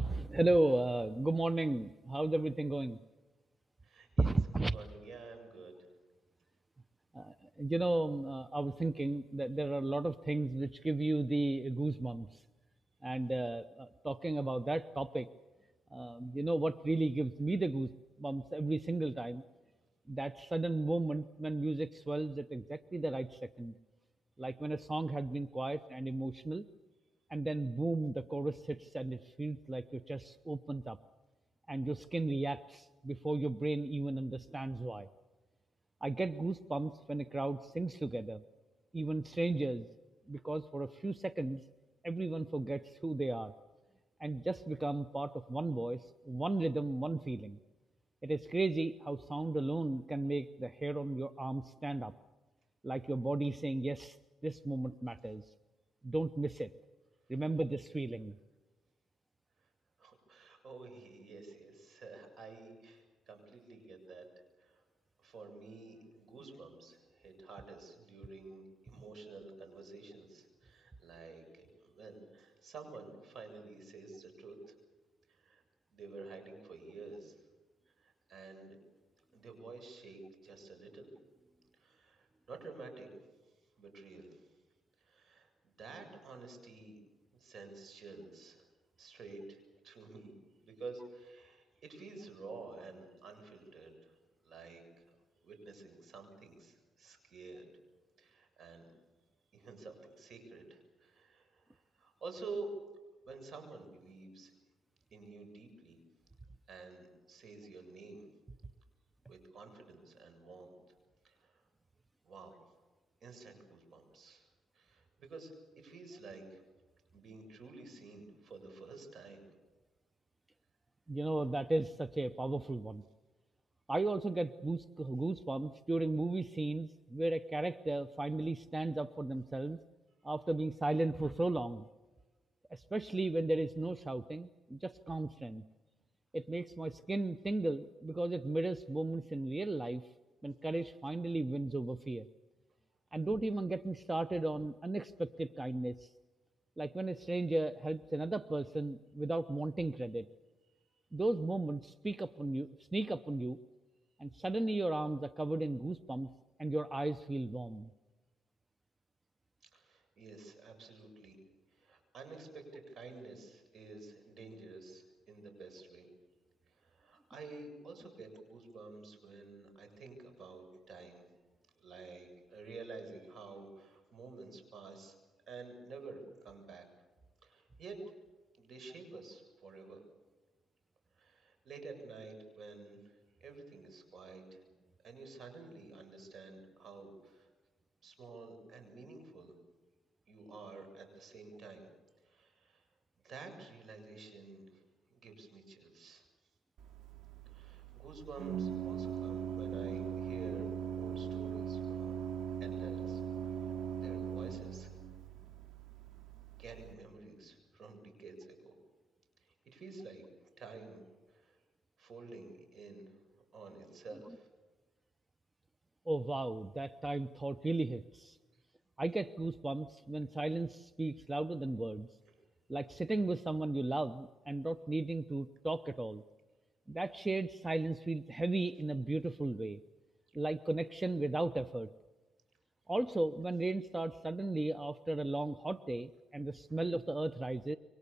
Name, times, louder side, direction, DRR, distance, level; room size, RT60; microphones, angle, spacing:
voice 1, 0.0-3.0 4.2-4.8 7.1-12.4 13.0-15.3 15.9-17.9 18.2-19.4 20.1-23.7 24.4-26.7 27.3-31.0 31.7-35.1 36.0-38.4 38.9-39.9 40.3-41.6 42.0-43.5 44.2-47.6 48.2-52.1 52.8-54.2 54.4-55.5 56.0-56.7 57.3-58.4 121.1-123.0 123.9-129.8 130.2-131.9 132.7-135.6 136.3-140.1 140.4-142.3 143.1-146.1 146.8-150.3 151.1-153.6 154.2-156.3 156.6-157.9 216.1-218.4 219.0-222.1 222.7-226.2 226.9-229.8 230.3-231.9 232.9-237.8, right 2 dB, 15° right, 12 dB, 0.8 m, -35 dB
voice 2, 3.8-4.3 4.7-5.7 59.6-59.7 60.0-64.2 64.6-64.8 65.2-74.7 75.3-75.6 75.9-77.4 78.0-78.8 79.3-81.1 81.8-83.1 83.8-84.5 85.0-85.5 85.8-87.0 87.4-88.7 89.0-90.3 90.6-94.1 94.4-95.0 95.4-97.7 98.2-98.9 99.5-102.7 103.3-104.5 105.1-106.0 106.7-108.3 109.3-110.7 111.2-111.6 112.2-112.5 113.2-114.5 114.7-115.5 115.8-116.6 117.1-119.5 159.6-161.4 161.7-166.1 166.7-171.2 171.8-175.1 175.5-176.9 177.4-178.0 178.6-180.0 181.2-184.6 185.0-187.5 188.0-189.5 190.3-191.9 192.2-192.8 193.2-194.8 195.1-196.2 197.5-202.3 202.6-203.2 203.6-203.7 204.0-204.9 206.6-208.7 209.4-210.2 210.6-211.0 211.3-211.6 212.0-213.2 213.5-214.5, right 3 dB, 60° right, 6 dB, 7.6 m, -51 dB
Organ, 196.8-206.9, right 8 dB, 85° right, 2.8 m, -40 dB
28.0 x 24.0 x 7.0 m, 1.2 s
cardioid pair, 90°, 0 cm